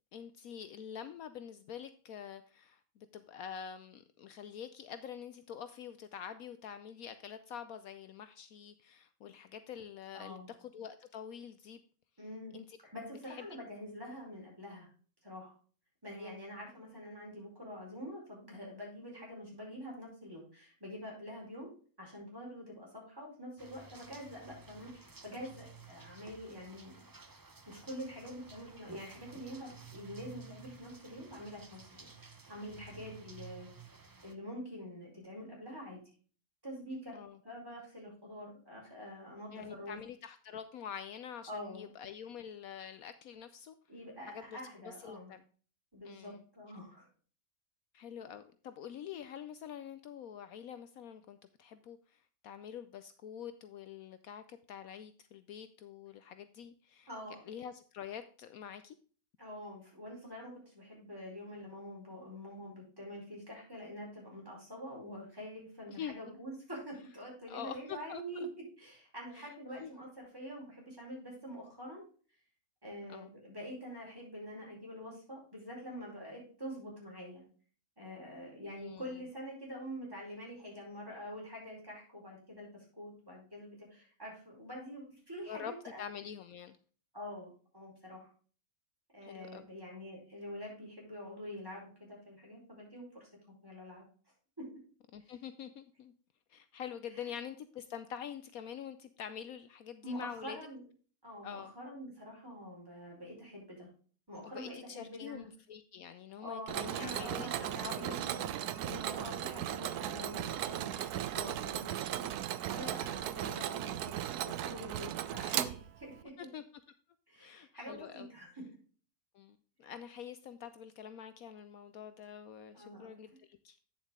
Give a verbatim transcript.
أنتِ اللمّة بالنسبة لِك بتبقى مخلّياكِ قادرة إن أنتِ تُقفي وتتعبي وتعملي أكلات صعبة زي المحشي والحاجات ال اللي آه. بتاخد وقت طويل دي، إمم، أنتِ بس بصراحة أنا بتحبي باجهّز لها من قبلها بصراحة، ب يعني أنا عارفة مثلًا إن أنا عندي بُكرة عزومة، فبج باجيب الحاجة مش باجيبها في نفس اليوم، باجيبها قبلها بيوم عشان برضه تبقى صابحة، وفي نفس الوقت باجزّأ بقى فاهمة، باجزّأ أعمال يعني م مش كل الحاجات بتتعمل في ن يعني الحاجات اللي ينفع اللي لازم تتعمل في نفس اليوم باعملها في نفس اليوم، أعمل الحاجات ال اللي ممكن تتعمل قبلها عادي، تسبيكة، آه. آآ باغسل الخضار، أخ آآ أنضّف يعني الرز. بتعملي تحضيرات معيّنة عشان آه. يبقى يوم ال الأكل نفسه يبقى حاجات بسيطة أهدى بس اللي آه، تتعمل. إمم. بالضبط آه. حلو أوي. طب قولي لي هل مثلًا أنتم عيلة مثلًا كنتم بتحبوا تعملوا البسكوت والكعك بتاع العيد في البيت والحاجات دي ك آه. ليها ذكريات معاكِ؟ آه، ف وأنا صغيرة ما كنتش باحب اليوم اللي ماما وب ماما بتعمل فيه الكحك لإنها بتبقى متعصبة وخايفة إن الحاجة تبوظ، فتقعد تقول لنا: آه. "ابعدوا عني." أنا لحد دلوقتي مأثّر فيّا وما باحبش أعمل بس مؤخرًا آآ، آه. ب بقيت أنا أحب إن أنا أجيب الوصفة بالذات لمّا بقِت تضبط معايا، آآ، يعني كل إمم. سنة كده أقوم متعلمة لي حاجة، المرّة أول حاجة الكحك وبعد كده البسكوت وبعد كده البتاع عارفة وبعدين في حاجات جرّبتِ بقى تعمليهم يعني. آه، آه بصراحة. حلو آآ أوي. ب يعني الولاد بيحبّوا يقعدوا يلعبوا كده في الحاجات، فبادّيهم فرصتهم في الألعاب. حلو جدًا، يعني أنتِ بتستمتعي أنتِ كمان وأنتِ بتعملي الحاجات دي مع ولادِك؟ مؤخرًا آه، آه. مؤخرًا بصراحة ب بقيت أحب ده، مؤخرًا وبقيتِ بقيت أحب إن تشاركيهم أنا فيه، يعني إن هُم آه، كمان يعني أنا يعملوا شوية يتعبوا آه، ساعات حاجات حلو أوي. بسيطة. إمم. أنا حقيقي استمتعت بالكلام معاكِ عن الموضوع ده، وشكرًا آه، جدًا ليكِ.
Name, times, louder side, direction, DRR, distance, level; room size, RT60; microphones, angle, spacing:
voice 1, 0.1-11.8 12.5-12.8 13.3-13.5 16.1-16.3 37.1-37.4 39.5-43.7 44.3-45.4 46.0-46.4 47.9-57.1 57.5-59.0 65.9-66.4 67.5-68.5 69.3-69.5 69.8-69.9 73.1-73.3 78.7-79.1 85.5-86.8 89.2-89.7 95.1-96.1 96.5-100.6 101.4-101.7 104.4-108.2 112.6-113.1 113.4-113.6 116.4-116.6 117.4-118.3 119.3-123.8, left 8 dB, 70° left, 11 dB, 1.1 m, -46 dB
voice 2, 10.1-10.5 12.2-12.6 12.9-14.9 15.2-15.5 16.0-21.7 22.0-27.1 27.7-33.7 34.2-36.0 36.6-40.0 41.5-41.9 43.9-45.3 45.9-47.1 57.1-57.4 59.4-68.4 68.8-72.0 72.8-77.4 78.0-86.0 87.1-88.3 89.1-94.0 94.6-94.7 97.1-97.3 100.0-100.8 101.2-103.9 104.3-105.5 106.4-108.4 108.8-112.3 112.7-116.3 117.3-118.6 122.7-123.1, equal, 15° right, -4 dB, 5.1 m, -46 dB
sound 1, 23.6-34.3, right 4 dB, 30° right, 0.4 m, -53 dB
Mechanisms, 106.7-116.2, right 11 dB, 90° right, 1.2 m, -37 dB
9.2 x 7.4 x 3.6 m, 0.40 s
omnidirectional pair, 1.6 m